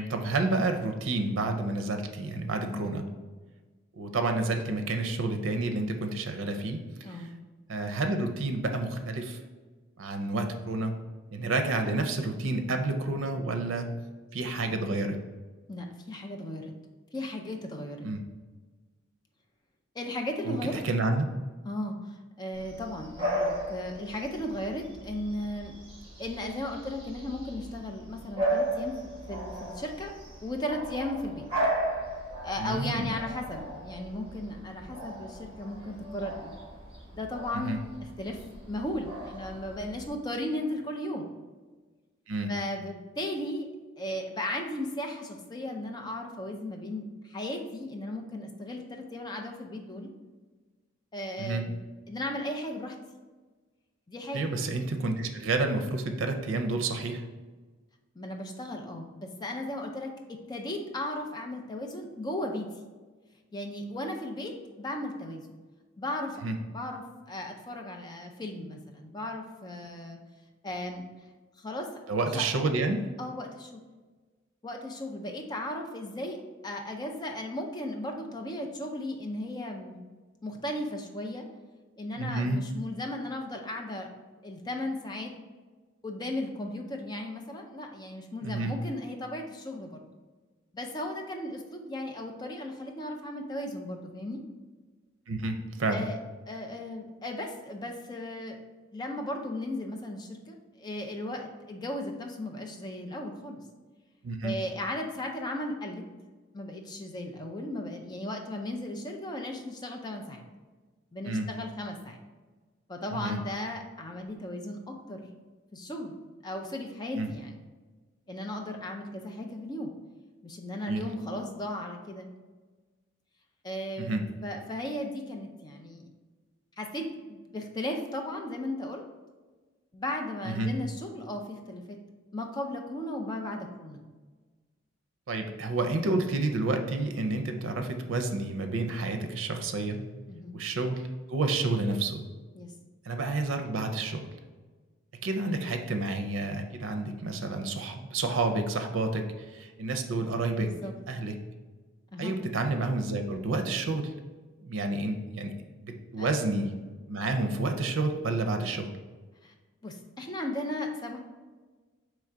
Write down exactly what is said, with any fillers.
طب هل بقى الروتين بعد ما نزلتِ يعني بعد كورونا، وطبعًا نزلتِ مكان الشغل تاني اللي أنتِ كنتِ شغالة فيه، آه. آآ هل الروتين بقى مختلف عن وقت كورونا؟ يعني راجعة لنفس الروتين قبل كورونا والّا في حاجة اتغيّرت؟ لأ، في حاجة اتغيّرت، في حاجات اتغيّرت. إمم. الحاجات اللي ممكن اتغيّرت تحكي لنا عنها؟ آه، آآ طبعًا هاقول لك، الحاجات اللي اتغيّرت إن إن زي ما قُلت لك إن إحنا ممكن نشتغل مثلًا تلات أيام في ال في الشركة وتلات أيام في البيت، أ أو يعني إمم. على حسب، يعني ممكن على حسب الشركة ممكن تقرر إيه. ده طبعًا اهم. اختلاف مهول، إحنا ما بقيناش مضطرين ننزل كل يوم. إمم. فبالتالي آآ بقى عندي مساحة شخصية إن أنا أعرف أوازن ما بين حياتي، إن أنا ممكن أستغل التلات أيام اللي أنا قاعداهم في البيت دول، آآ اهم. إن أنا أعمل أي حاجة براحتي، دي حاجة. أيوه، بس أنتِ كنتِ شغالة المفروض في التلات أيام دول صحيح؟ ما أنا باشتغل آه، بس أنا زي ما قُلت لك ابتديت أعرف أعمل توازن جوّه بيتي، يعني وأنا في البيت باعمل توازن، باعرف أقرا، اهم. باعرف أ أتفرّج على فيلم مثلًا، باعرف آمم خلاص ده وقت خ الشغل يعني؟ آه، وقت الشغل. وقت الشغل بقيت أعرف إزاي أ أجزّأ أنا ممكن برضه طبيعة شغلي إن هي م مختلفة شوية، إن أنا اهم. مش ملزمة إن أنا أفضل قاعدة التمن ساعات قدّام الكمبيوتر يعني مثلًا، لأ، يعني مش ملزمة، اهم. ممكن هي طبيعة الشغل برضه، بس هو ده كان الأسلوب يعني أو الطريقة اللي خلّتني أعرف أعمل توازن برضه، فاهمني؟ اهم. آآ فعلًا. آآ آآ بس بس لمّا برضه بننزل مثلًا الشركة، آآ الوقت الجو ذات نَفْسه ما بقاش زي الأول خالص. اهم. آآ عدد ساعات العمل قَلِّت، ما بقِتش زي الأول، ما بق يعني وقت ما بننزل الشركة ما بقيناش نشتغل تمن ساعات، إمم. بنشتغل خمس ساعات، فطبعًا اهم. ده عمل لي توازن أكتر في الشغل أو sorry في حياتي إمم. يعني، إن أنا أقدر أعمل كذا حاجة في اليوم، مش إن أنا اليوم جميل. خلاص ضاع على كده. آآ ف اهم. فهي دي كانت يعني حسّيت باختلاف طبعًا زي ما أنت قُلت، بعد ما نزلنا اهم. الشغل آه، في اختلافات ما قبل كورونا وما بعد كورونا. طيب هو أنتِ قُلتِ لي دلوقتي إن أنتِ بتعرفي توازني ما بين حياتِك الشخصية اهم. والشغل جوّه الشغل نفسه، yes. أنا بقى عايز أعرف بعد الشغل، أكيد عندِك حياة اجتماعية، أكيد عندِك مثلًا صحاب صحابِك، صاحباتِك، الناس دول قرايبِك، بالضبط. أهلِك، أيوه أها. بتتعاملي معاهم إزاي برضه؟ وقت الشغل يعني أن يعني أيوه. بتوازني معاهم في وقت الشغل والّا بعد الشغل؟ بُص، إحنا عندنا سبعة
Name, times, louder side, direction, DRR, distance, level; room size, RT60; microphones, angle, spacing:
voice 1, 0.0-3.0 3.9-7.3 7.7-9.4 10.0-10.9 11.3-13.9 14.3-15.2 18.0-18.2 20.5-21.3 32.6-33.1 37.6-37.8 42.3-42.5 51.4-51.6 54.3-57.2 66.4-66.5 72.1-73.0 82.2-82.6 88.4-88.7 95.3-96.1 104.2-104.5 111.2-111.5 113.1-113.4 117.1-117.3 120.9-121.0 124.0-124.2 130.4-130.7 135.3-140.0 140.5-142.2 143.1-144.3 145.2-150.7 151.1-151.3 152.2-154.1 154.6-155.5 155.8-156.7 157.1-158.9, right 2 dB, 85° right, 6 dB, 0.5 m, -30 dB
voice 2, 2.6-3.0 7.0-7.3 15.7-16.7 17.1-18.1 19.9-20.8 21.6-25.7 26.2-30.2 30.4-31.5 32.4-36.5 37.1-37.8 38.0-38.4 38.7-41.3 42.5-43.7 44.0-50.1 51.1-51.8 52.1-52.9 54.1-54.4 58.2-62.8 63.5-65.5 66.0-66.4 66.7-70.2 70.6-71.1 71.6-71.9 72.3-72.5 73.2-73.8 74.6-80.0 80.4-81.5 82.0-84.1 84.4-85.3 86.0-90.0 90.7-94.4 95.9-96.1 96.5-98.6 98.9-103.6 104.4-106.0 106.5-110.4 111.1-112.2 112.9-115.3 115.7-117.6 118.3-119.9 120.4-122.3 123.6-126.1 126.8-129.1 129.9-132.0 132.3-134.0 140.3-140.6 142.5-142.7 150.5-150.9 152.1-152.3 156.2-156.3 159.4-159.5 159.8-161.2, left 1 dB, 20° left, 3 dB, 0.5 m, -36 dB
Bark / Bird vocalization bird call bird song, 22.5-40.1, right 1 dB, 25° right, 1.1 m, -36 dB
3.7 x 3.1 x 4.5 m, 1.3 s
head